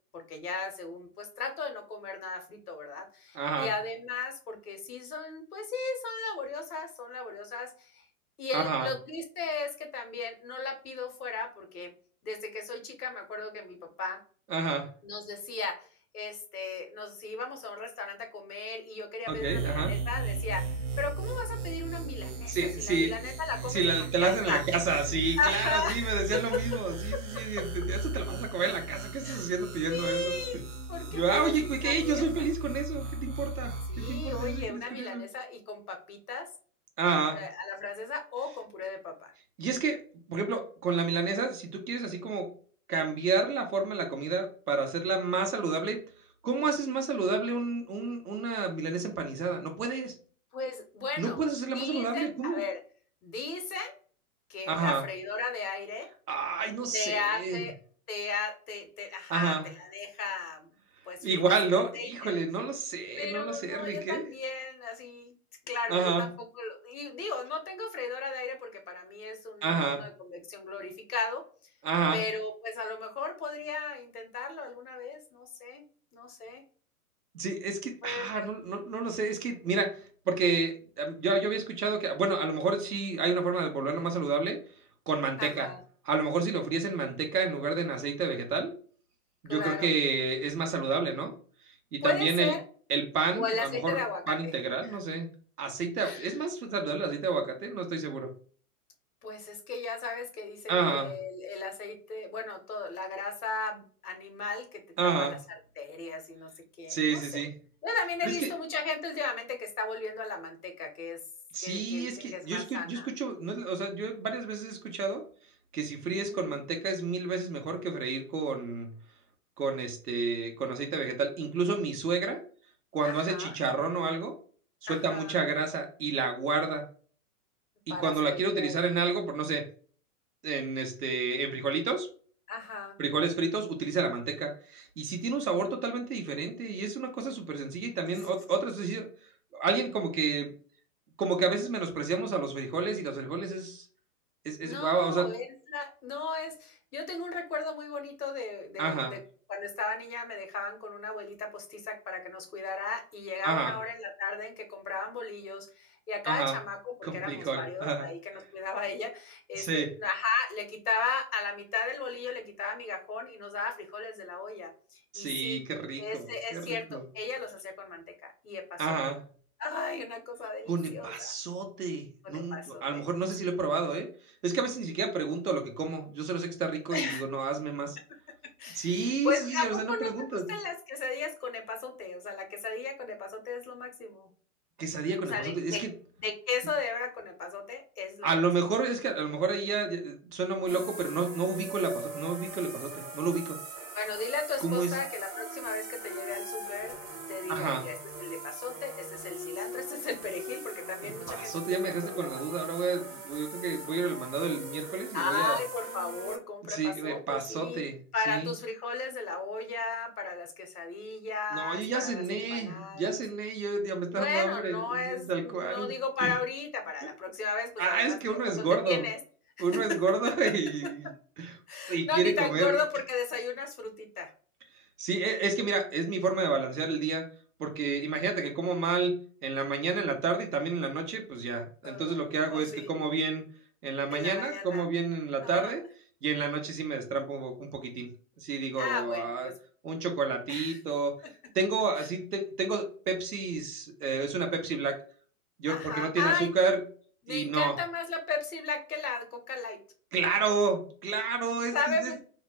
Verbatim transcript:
porque ya según, pues trato de no comer nada frito, ¿verdad? Y Ajá. además, porque sí son, pues sí, son laboriosas, son laboriosas. Y el lo Ajá. triste es que también no la pido fuera, porque desde que soy chica me acuerdo que mi papá Ajá. nos decía, este, nos si íbamos a un restaurante a comer y yo quería pedir una Okey, ajá. milanesa, decía: "Pero, ¿cómo vas a pedir una milanesa Sí, si la sí, milanesa la sí, comes en la la te la hacen en la casa?". casa, sí, claro, Ajá. sí, me decían lo mismo, sí, sí, sí, eso te lo vas a comer en la casa, ¿qué estás haciendo pidiendo eso? Sí, ¿por qué yo: "Ah, oye, pides ¿qué? Yo soy milanesa? feliz con eso, ¿qué te importa? ¿Qué te Sí, importa? Yo soy oye, feliz una con eso". milanesa y con papitas, eh, Ajá. a la francesa o con puré de papa. Y es que, por ejemplo, con la milanesa, si tú quieres así como cambiar la forma de la comida para hacerla más saludable, ¿cómo haces más saludable un un una milanesa empanizada? No puedes. Pues, No bueno, puedes hacerla más saludable, dicen, a ¿cómo? ver, dicen que la Ajá. freidora de aire Ay, no te sé. hace te ha te te ajá, te Ajá. la deja, pues, frita Igual, sin ¿no? aceite. Híjole, no lo sé, no Pero lo sé, no, yo Enrique. también, así, claro, yo Ajá. tampoco lo y digo, no tengo freidora de aire porque para mí es un horno de Ajá. convección glorificado, Ajá. pero, pues, a lo mejor podría intentarlo alguna vez, no sé, no sé. Sí, es que, Puede ah, no ser. no no lo sé, es que, mira, porque, em, yo yo había escuchado que, bueno, a lo mejor sí hay una forma de volverlo más saludable con manteca. Ajá. A lo mejor si lo fríes en manteca en lugar de en aceite vegetal, yo creo Claro. que es más saludable, ¿no? Y Puede también ser, el el o pan, el a lo aceite de mejor pan aguacate. integral, no sé, aceite ¿es más saludable el aceite de aguacate? No estoy seguro. Pues, es que ya sabes que dicen que Ajá. el el aceite, bueno, todo, la grasa animal que te tapa las Ajá. arterias y no sé qué, Sí, no sí, sé. sí. Yo también he Pero es visto que mucha gente últimamente que está volviendo a la manteca, que es que que Sí, es dicen que que es yo más escu yo sana. escucho, no, o sea, yo varias veces he escuchado que si fríes con manteca es mil veces mejor que freír con con, este, con aceite vegetal. Incluso mi suegra, cuando hace Ajá. chicharrón o algo, suelta mucha Ajá. grasa y la guarda. Y Para cuando la quiere utilizar freír. en algo, pues, no sé, en, este, en frijolitos, Ajá. frijoles fritos, utiliza la manteca. Y sí tiene un sabor totalmente diferente, y es una cosa supersencilla, y también ot otras decir, alguien como que como que a veces menospreciamos a los frijoles, y los frijoles es es es guau, o No, sea es la no, es yo tengo un recuerdo muy bonito de de de Ajá. cuando estaba niña, me dejaban con una abuelita postiza para que nos cuidara, y llegaba una Ajá. hora en la tarde en que compraban bolillos, y a cada Ajá, chamaco, porque con éramos frijol, varios ahí ajá. que nos cuidaba ella, este Sí. ajá, le quitaba a la mitad del bolillo, le quitaba migajón y nos daba frijoles de la olla. Y Sí, sí, qué es rico, qué es cierto, rico. ella los hacía con manteca y epazote. Ajá. Ay, una cosa Con deliciosa. epazote, Con no, a lo epazote. mejor no sé si lo he probado, ¿eh? Es que a veces ni siquiera pregunto lo que como, yo solo sé que está rico y digo: "No, hazme más". Sí, Pues, sí, ¿a o sea, poco no no te preguntas. gustan las quesadillas con epazote? O sea, la quesadilla con epazote es lo máximo. Quesadilla O con sea, de epazote, es de que de queso de hebra con epazote es lo a lo máximo. mejor es que a lo mejor ahí ya ya suena muy loco, pero no no ubico el epazo no ubico el epazote, no lo ubico. Bueno, dile a tu ¿Cómo es? esposa que la próxima vez que te lleve al súper, te diga: "Mira, Ajá. este es el epazote, este es el cilantro, este es el perejil", porque también mucha gente Epazote, ya me tiene dejaste con la duda, ahora voy a yo creo que voy a ir al mandado el miércoles y voy Ay, a por favor, compra sí, epazote, sí, epazote, para tus sí. frijoles de la olla, para las No, yo quesadillas, ya para las cené, ya empanadas. cené, yo ya me está dando Bueno, hambre, no sí, es tal no cual. digo para ahorita, para la próxima vez, pues, Ah, es además que uno es epazote gordo, tienes. uno es gordo y y No, ni quiere tan comer gordo porque desayunas frutita. Sí, e es que mira, es mi forma de balancear el día, porque imagínate que como mal en la mañana, en la tarde y también en la noche, pues ya. Entonces, lo que hago No, es que sí. como bien en la En la mañana, como mañana. bien en la Ajá. tarde, y en la noche sí me destrampo un poquitín. Sí, Ah, digo, bueno, ah, pues un chocolatito. Tengo así, te tengo Pepsis, eh, es una Pepsi Black, yo porque no Ajá. tiene Ay, azúcar me y encanta no más la Pepsi Black que la Coca Light. ¡Claro! ¡Claro! Es que es Sabe muy es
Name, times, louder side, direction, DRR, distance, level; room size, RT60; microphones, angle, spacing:
voice 1, 0.1-8.0 8.4-11.9 12.2-14.2 15.0-15.9 16.1-24.6 25.4-26.1 27.3-27.4 29.2-29.4 29.9-30.6 30.9-32.3 33.9-36.5 37.3-39.3 50.5-51.4 51.7-52.8 53.2-53.9 54.5-56.1 56.9-57.7 58.1-60.7 61.1-61.4 61.9-62.4 63.2-65.3 65.7-71.4 72.1-75.8 76.1-76.6 78.0-78.5 85.4-85.8 89.5-89.9 92.0-92.6 93.3-94.5 94.8-95.0 96.0-96.4 99.2-104.8 105.2-105.4 105.8-106.5 106.8-107.5 107.8-111.2 111.6-113.1 116.1-116.6 123.0-123.5 124.9-125.3 127.9-128.8 132.5-133.0 144.6-149.2 149.5-165.6 166.0-169.0 169.6-171.3 172.2-173.0 173.4-173.5 176.9-177.5 178.6-184.3 185.3-185.8 186.2-188.4 193.9-196.9 197.3-202.4 205.1-207.8 208.1-213.2 214.1-219.2 219.6-219.7 221.7-224.3 231.8-232.9 234.1-234.9 235.4-235.8 238.8-239.5 240.5-240.8 242.0-242.1 245.7-246.5 247.2-249.8 251.7-252.2, left 4 dB, 80° left, 5 dB, 1.0 m, -35 dB
voice 2, 3.3-3.7 8.5-8.9 14.5-14.9 19.3-19.9 22.5-23.1 23.7-30.3 31.1-35.2 37.0-37.4 39.6-40.0 40.3-42.5 42.9-46.0 46.4-50.1 51.2-52.6 54.7-55.0 56.3-57.6 59.3-59.6 61.2-64.2 65.9-66.3 69.6-70.0 71.8-72.2 77.3-80.0 80.3-84.6 85.1-85.7 86.1-88.7 89.4-91.3 91.9-92.5 92.9-94.0 94.3-95.3 95.6-98.3 100.7-101.1 105.0-105.3 106.9-107.5 108.2-108.5 111.5-115.2 115.7-118.9 119.6-122.4 122.9-124.3 124.8-126.8 127.9-129.7 130.4-132.1 133.0-139.1 139.5-140.5 141.2-143.9 144.4-145.3 148.8-149.1 153.4-153.7 156.2-156.5 157.0-158.1 159.6-159.9 165.1-167.0 168.8-169.2 170.7-174.1 174.4-178.0 178.8-180.4 184.8-185.9 188.2-193.6 194.6-194.9 197.5-197.8 201.0-205.6 206.7-208.0 208.3-208.5 211.5-215.9 216.2-216.3 217.8-219.0 219.6-221.1 221.4-221.5 221.9-222.7 225.0-227.2 227.6-229.2 229.4-233.4 233.8-235.8 236.2-238.1 238.4-239.5 239.8-241.2 241.5-245.0 245.6-246.8 247.3-247.7 250.1-251.8 252.0-252.1, right 4 dB, 80° right, 4 dB, 1.0 m, -30 dB
sound 1, 19.3-34.6, right 3 dB, 50° right, 0.7 m, -36 dB
sound 2, 190.7-206.4, right 2 dB, 30° right, 1.2 m, -41 dB
2.8 x 2.2 x 2.9 m, 0.43 s
hypercardioid pair, 120°, 45 cm